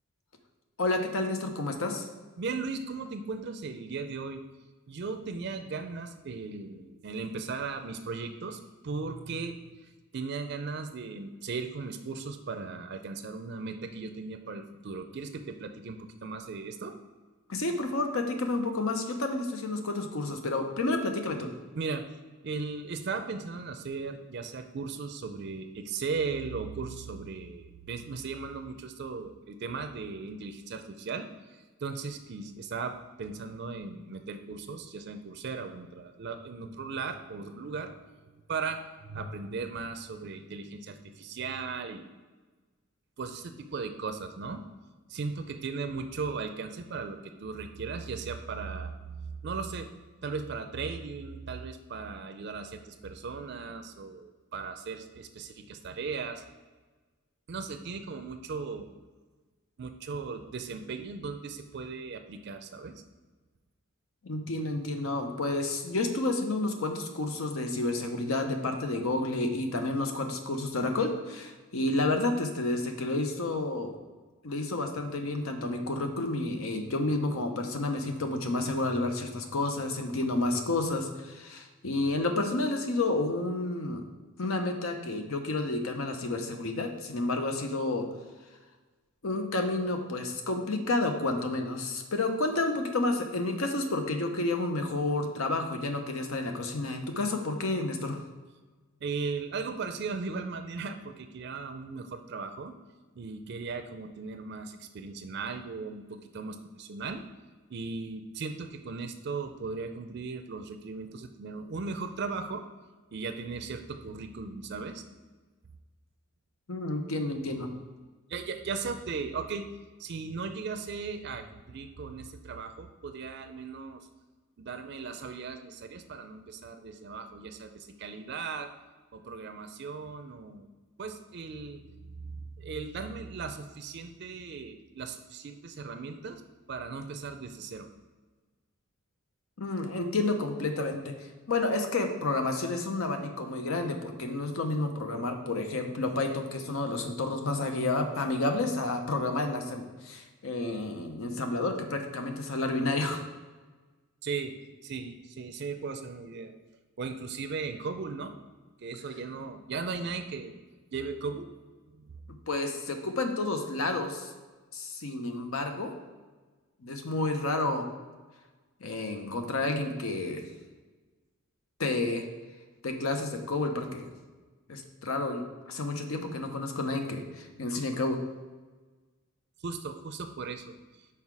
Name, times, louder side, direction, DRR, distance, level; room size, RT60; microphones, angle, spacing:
voice 1, 0.8-2.1 17.5-21.5 64.2-73.9 74.4-84.0 84.4-88.0 89.2-98.2 116.7-117.7 139.6-141.1 141.5-153.2 162.5-164.3 164.7-165.9 166.8-167.8 168.8-170.4 171.8-172.3 172.8-174.1 174.7-178.2, left 2 dB, 80° left, 5 dB, 0.8 m, -30 dB
voice 2, 2.4-4.4 4.9-9.7 10.1-16.9 21.7-22.0 22.4-32.9 33.2-37.9 38.5-38.8 39.1-42.1 43.2-44.6 45.1-49.9 50.2-56.4 57.5-58.9 59.8-62.9 99.0-102.7 103.2-107.2 107.7-112.6 113.1-115.2 118.3-119.6 120.0-124.0 124.6-128.7 129.1-130.7 131.0-136.4 136.7-137.9 154.2-154.5 154.8-156.5 157.0-158.4 158.8-160.6 160.9-161.5 162.0-162.1 179.6-180.8, right 4 dB, 55° right, 8 dB, 0.4 m, -37 dB
5.6 x 4.7 x 4.7 m, 1.3 s
head